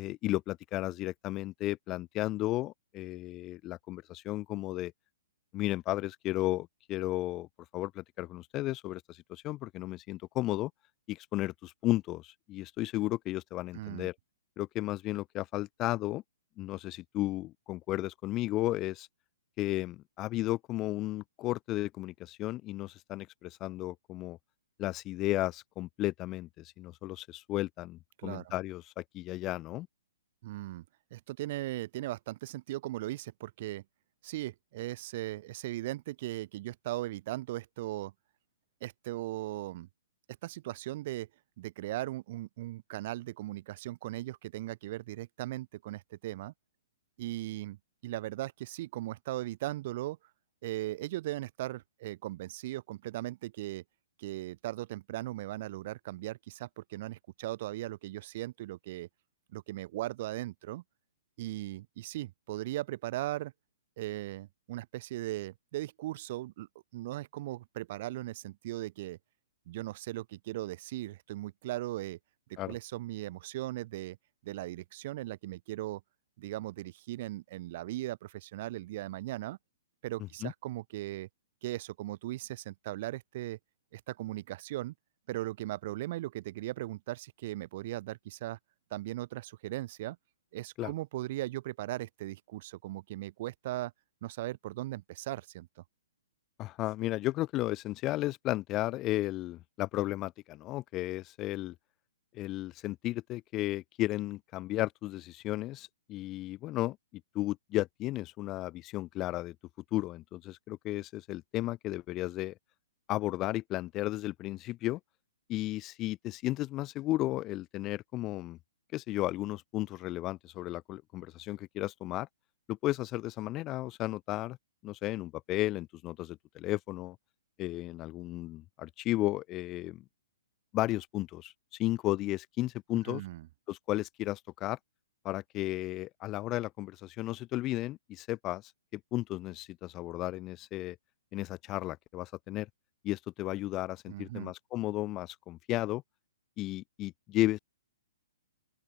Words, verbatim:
eh, y lo platicaras directamente planteando, eh, la conversación como de: "Miren, padres, quiero quiero, por favor, platicar con ustedes sobre esta situación porque no me siento cómodo", y exponer tus puntos, y estoy seguro que ellos te van a Mm. entender. Creo que más bien lo que ha faltado, no sé si tú concuerdes conmigo, es que mm, ha habido como un corte de comunicación y no se están expresando como las ideas completamente, sino solo se sueltan Claro. comentarios aquí y allá, ¿no? Mm, esto tiene, tiene bastante sentido como lo dices, porque sí, es, eh, es evidente que, que yo he estado evitando esto, esto, esta situación de, de crear un, un- un canal de comunicación con ellos que tenga que ver directamente con este tema. Y, y la verdad es que sí, como he estado evitándolo, eh, ellos deben estar eh, convencidos completamente que, que tarde o temprano me van a lograr cambiar, quizás porque no han escuchado todavía lo que yo siento y lo que, lo que me guardo adentro. Y, y sí, podría preparar eh, una especie de, de discurso. l- No es como prepararlo en el sentido de que yo no sé lo que quiero decir, estoy muy claro de, de Claro. cuáles son mis emociones, de, de la dirección en la que me quiero, digamos, dirigir en, en la vida profesional el día de mañana, pero Ujú. quizás como que, que eso, como tú dices, entablar este, esta comunicación, pero lo que me problema y lo que te quería preguntar, si es que me podrías dar quizás también otra sugerencia, es Claro. cómo podría yo preparar este discurso, como que me cuesta no saber por dónde empezar, siento. Ajá, mira, yo creo que lo esencial es plantear el la problemática, ¿no? Que es el el sentirte que quieren cambiar tus decisiones y, bueno, y tú ya tienes una visión clara de tu futuro. Entonces, creo que ese es el tema que deberías de abordar y plantear desde el principio. Y si te sientes más seguro, el tener como, qué sé yo, algunos puntos relevantes sobre la col conversación que quieras tomar, lo puedes hacer de esa manera, o sea, anotar, no sé, en un papel, en tus notas de tu teléfono, eh, en algún archivo, em, varios puntos, cinco, diez, quince puntos, Mm, los cuales quieras tocar para que a la hora de la conversación no se te olviden y sepas qué puntos necesitas abordar en ese en esa charla que vas a tener. Y esto te va a ayudar a sentirte ujú. más cómodo, más confiado y y lleves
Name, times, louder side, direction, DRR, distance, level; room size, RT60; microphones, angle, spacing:
voice 1, 0.0-4.9 5.5-7.5 7.7-10.7 11.1-14.1 14.6-16.2 16.6-19.1 19.6-24.4 24.8-29.9 72.6-72.7 80.4-80.5 90.8-90.9 96.6-101.7 102.3-107.0 107.4-109.6 109.9-112.5 113.1-115.0 115.5-118.6 118.9-122.3 122.7-124.6 124.8-127.2 127.6-130.0 130.7-131.5 131.8-133.2 133.7-134.8 135.2-141.0 141.3-142.7 143.0-146.0 146.6-147.6, left 17 dB, 30° left, 1.8 m, -34 dB
voice 2, 13.7-14.1 28.2-28.5 30.4-30.8 31.1-33.8 34.2-38.1 38.8-39.9 40.4-41.3 41.6-46.5 47.2-47.8 48.0-50.2 50.6-53.8 54.2-59.1 59.5-60.8 61.4-63.5 64.0-69.2 69.7-72.2 72.5-74.2 74.4-76.0 76.4-79.6 80.0-81.3 81.6-83.6 83.9-84.9 85.3-88.6 88.9-90.2 90.5-93.9 94.2-95.7 133.1-133.5 144.1-144.5, right 16 dB, 45° right, 7.5 m, -38 dB
open air
figure-of-eight pair, 125°, 0 cm